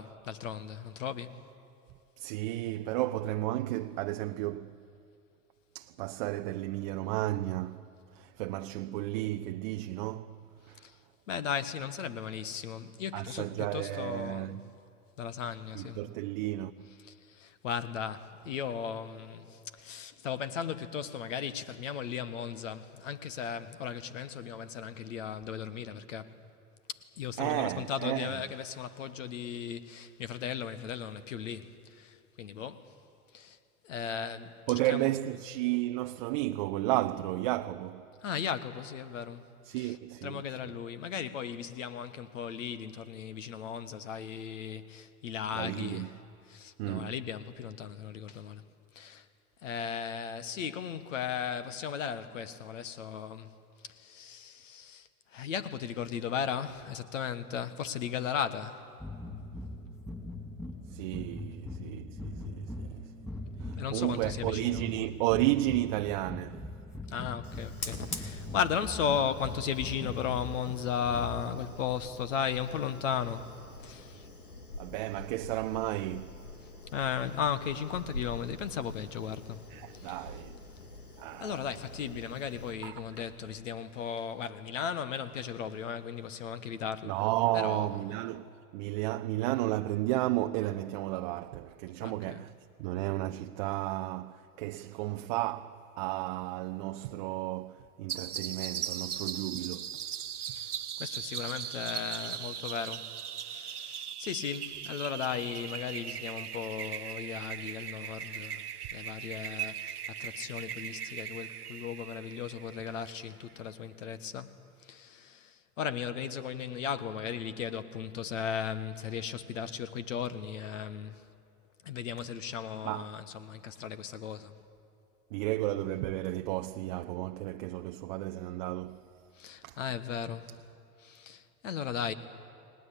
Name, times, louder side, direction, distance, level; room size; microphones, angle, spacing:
voice 1, 0.0-1.3 10.8-10.9 11.3-14.6 15.2-16.0 17.3-26.3 27.2-31.7 32.0-32.8 33.3-33.6 33.8-34.5 34.9-35.1 38.2-39.4 39.8-39.9 40.2-46.1 46.5-48.6 48.9-49.2 49.6-53.5 54.0-55.1 55.3-58.8 63.8-64.8 67.1-73.5 73.8-74.2 76.9-79.6 80.0-80.2 81.4-87.2 87.5-87.9 92.0-92.4 100.5-100.7 101.0-103.1 103.4-108.6 108.9-109.9 110.2-114.5 114.9-121.2 121.8-124.5 129.4-130.5 131.0-132.1, left 8 dB, 55° left, 1.4 m, -36 dB
voice 2, 2.2-4.8 5.7-10.4 10.7-10.8 13.1-14.7 15.7-17.0 27.4-28.4 34.7-38.1 39.6-40.5 45.5-46.1 46.8-47.1 60.9-63.0 63.6-66.6 74.8-76.4 79.7-80.6 81.2-81.6 82.8-83.0 87.1-92.5 92.8-100.0 122.8-123.1 125.3-129.1 129.6-129.8, right 16 dB, 35° right, 0.6 m, -33 dB
sound 1, 59.0-71.7, left 1 dB, 5° left, 4.0 m, -41 dB
Fire, 67.4-83.6, left 2 dB, 75° left, 2.4 m, -46 dB
sound 2, 98.1-113.3, right 9 dB, 80° right, 0.7 m, -39 dB
30.0 x 19.0 x 8.3 m
figure-of-eight pair, 95°, 45 cm